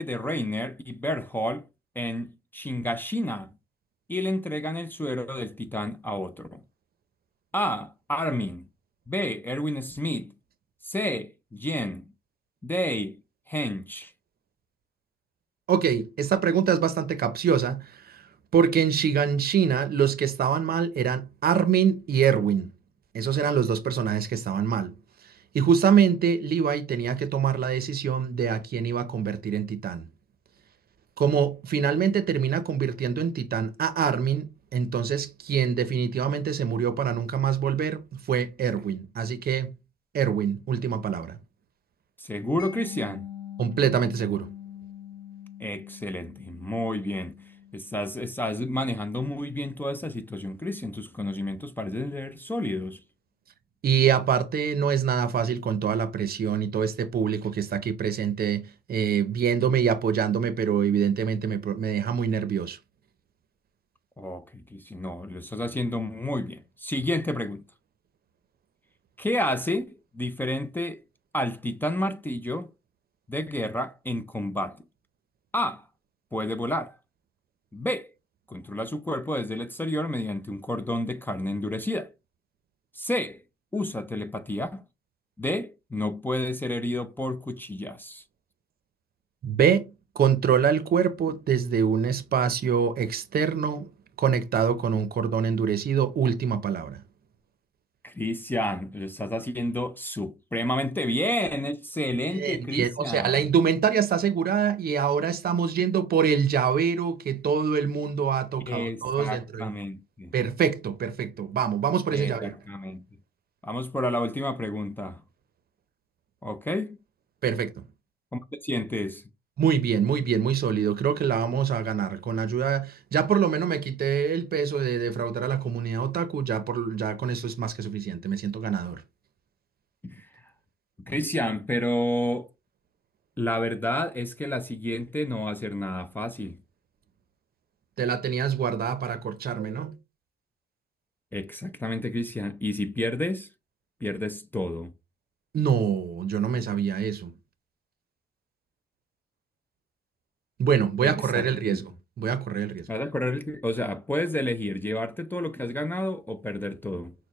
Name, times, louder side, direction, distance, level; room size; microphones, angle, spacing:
voice 1, 0.0-1.6 2.0-3.5 4.1-6.6 7.5-8.7 9.1-10.3 10.8-12.0 12.6-13.2 13.5-14.1 42.2-43.3 45.6-47.3 47.7-53.0 64.2-67.6 69.2-71.0 71.3-72.7 73.3-74.8 75.5-75.8 76.3-77.0 77.7-78.1 78.5-82.1 82.9-83.4 83.7-84.8 85.4-88.2 98.0-103.4 108.7-110.3 112.1-113.0 113.6-115.2 116.4-117.0 118.3-119.2 130.0-130.3 131.1-132.5 133.4-136.6 141.3-143.5 144.0-144.9 151.0-151.8 152.9-157.1, left 1 dB, 10° left, 0.4 m, -30 dB
voice 2, 15.7-17.9 18.5-22.7 23.1-24.9 25.5-30.0 31.2-39.7 40.1-41.4 43.6-44.5 53.8-62.8 89.4-89.9 90.2-93.9 94.2-97.0 102.3-109.7 110.3-112.5 117.4-117.8 119.6-129.0 138.0-140.0 145.5-147.3 150.6-151.9 152.2-152.9, right 7 dB, 50° right, 0.6 m, -25 dB
Mallet percussion, 42.6-49.4, left 10 dB, 85° left, 1.0 m, -43 dB
6.3 x 2.2 x 3.0 m
cardioid pair, 90°, 20 cm